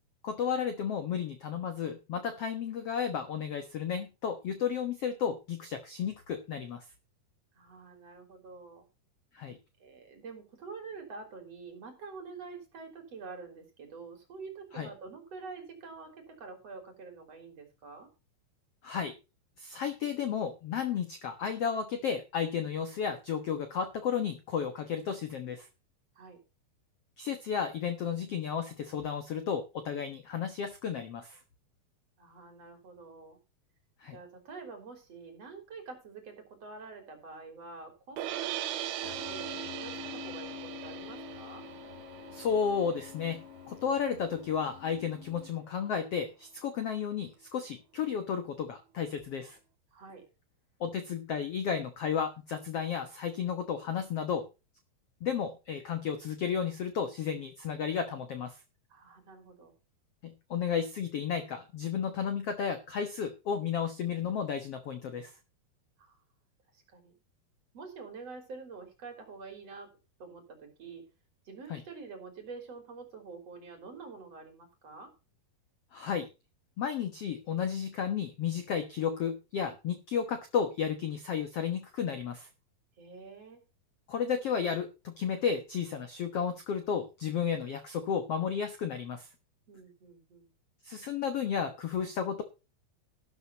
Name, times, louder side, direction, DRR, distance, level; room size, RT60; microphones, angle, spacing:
voice 1, 0.2-6.8 9.3-9.6 14.7-14.9 18.8-19.1 19.6-25.7 27.2-31.4 34.0-34.2 42.3-43.4 43.7-49.6 50.8-54.4 55.2-58.6 60.2-65.3 71.7-71.8 75.9-76.3 76.8-82.5 84.1-89.3 90.8-92.4, left 7 dB, 60° left, 8 dB, 1.6 m, -33 dB
voice 2, 7.5-8.8 9.8-18.1 26.2-26.4 32.2-33.4 34.1-41.7 49.9-50.3 58.9-59.7 66.0-66.2 66.7-67.2 67.7-69.9 70.2-71.0 71.5-75.1 83.0-83.6 89.7-90.5, right 4 dB, 40° right, 5 dB, 4.5 m, -47 dB
sound 1, 38.2-44.3, right 12 dB, 85° right, 2.9 m, -40 dB
Piano, 39.0-45.5, left 10 dB, 80° left, 1.3 m, -46 dB
13.0 x 12.5 x 2.9 m, 0.29 s
omnidirectional pair, 4.4 m